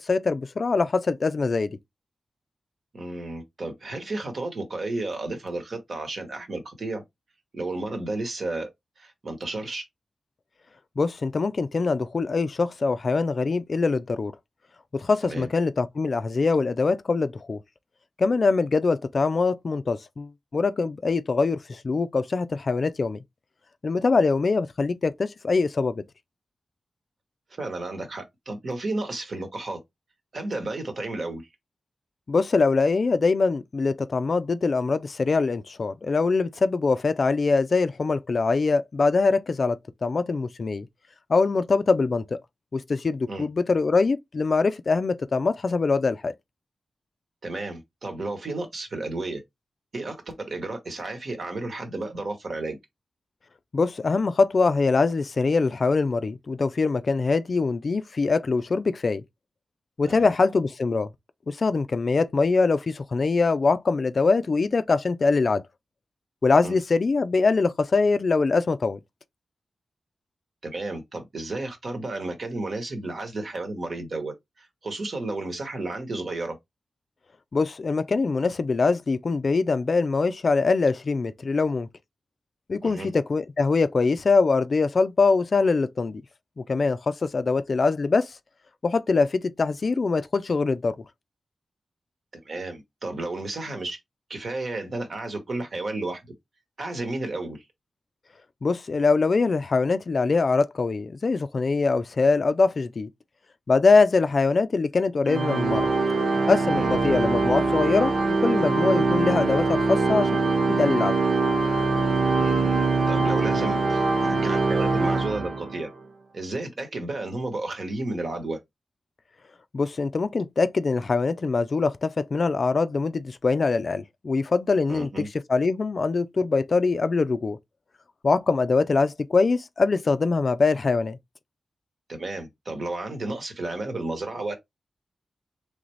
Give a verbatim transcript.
تسيطر بسرعة لو حصلت أزمة زي دي. إمم، طب هل في خطوات وقائية أضيفها للخطة عشان أحمي القطيع لو المرض ده لسه ما انتشرش؟ بُص، أنت ممكن تمنع دخول أي شخص أو حيوان غريب إلا للضرورة، وتخصص تمام. مكان لتعقيم الأحذية والأدوات قبل الدخول. كمان اعمل جدول تطعيمات منتظم، وراقب أي تغير في سلوك أو صحة الحيوانات يوميًا. المتابعة اليومية بتخليك تكتشف أي إصابة بدري. فعلًا عندك حق. طب لو في نقص في اللقاحات، أبدأ بأي تطعيم الأول؟ بُص، الأولوية دايمًا للتطعيمات ضد الأمراض السريعة الانتشار، لو اللي بتسبب وفاات عالية زي الحمى القلاعية. بعدها ركز على التطعيمات الموسمية أو المرتبطة بالمنطقة، واستشير دكتور إمم، بيطري قريب لمعرفة أهم التطعيمات حسب الوضع الحالي. تمام. طب لو في نقص في الأدوية، إيه أكتر إجراء إسعافي أعمله لحد ما أقدر أوفّر علاج؟ بُص، أهم خطوة هي العزل السريع للحيوان المريض، وتوفير مكان هادي ونضيف فيه أكل وشرب كفاية، وتابع أها، حالته باستمرار، واستخدم كميات مَيّة لو في سخونية، وعقم الأدوات وإيدك عشان تقلل العدوى. والعزل إمم، السريع بيقلل الخساير لو الأزمة طوِّلت. تمام. طب إزاي أختار بقى المكان المناسب لعزل الحيوان المريض دوّة، خصوصًا لو المساحة اللي عندي صغيرة؟ بُص، المكان المناسب للعزل يكون بعيد عن باقي المواشي على الأقل عشرين متر لو ممكن، ويكون فيه اهم، تكو تهوية كويسة وأرضية صلبة وسهلة للتنضيف. وكمان خصص أدوات للعزل بس، وحط لافتة تحذير وما يدخلش غير الضروري. تمام. طب لو المساحة مش كفاية إن أنا أعزل كل حيوان لوحده، أعزل مين الأول؟ بُص، الأولوية للحيوانات اللي عليها أعراض قوية زي سخونية أو إسهال أو ضعف شديد. بعدها اعزل الحيوانات اللي كانت قريبة من المرض. قسم القطيع لمجموعات صغيرة، وكل مجموعة يكون لها أدواتها الخاصة عشان تقلل العدوى. إمم، طب لو لازم أرجّع الحيوانات المعزولة للقطيع، إزاي أتأكد بقى إن هم بقوا خاليين من العدوى؟ بُص، أنت ممكن تتأكد إن الحيوانات المعزولة اختفت منها الأعراض لمدة أسبوعين على الأقل، ويفضل إن أنت اهم، تكشف عليهم عند دكتور بيطري قبل الرجوع، وعقم أدوات العزل كويس قبل استخدامها مع باقي الحيوانات. تمام. طب لو عندي نقص في العمالة بالمزرعة وقت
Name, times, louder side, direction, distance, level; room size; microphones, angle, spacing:
voice 1, 0.0-1.8 11.0-14.3 14.9-17.6 18.2-23.2 23.8-26.0 32.3-39.8 40.0-40.9 41.3-42.4 42.7-46.3 53.7-59.2 60.0-61.1 61.5-65.6 66.4-69.0 77.5-81.9 82.7-86.2 86.6-88.4 88.8-91.0 98.6-103.1 103.7-105.9 106.5-110.4 110.8-111.1 119.7-125.2 125.5-127.6 128.2-131.2, left 4 dB, 45° left, 0.4 m, -23 dB
voice 2, 2.9-7.0 7.5-8.7 9.0-9.8 15.3-15.5 27.6-29.8 30.3-31.4 43.3-43.5 47.4-49.4 49.9-52.8 60.1-60.3 66.6-66.7 70.6-76.6 82.8-83.1 92.4-94.0 94.3-96.2 96.8-97.6 106.7-106.9 112.3-115.9 116.3-118.6 124.9-125.3 132.1-134.5, right 2 dB, 55° right, 1.3 m, -32 dB
Organ, 105.3-115.9, right 3 dB, 90° right, 1.0 m, -23 dB
3.9 x 3.3 x 3.1 m
wide cardioid pair, 155°, 0 cm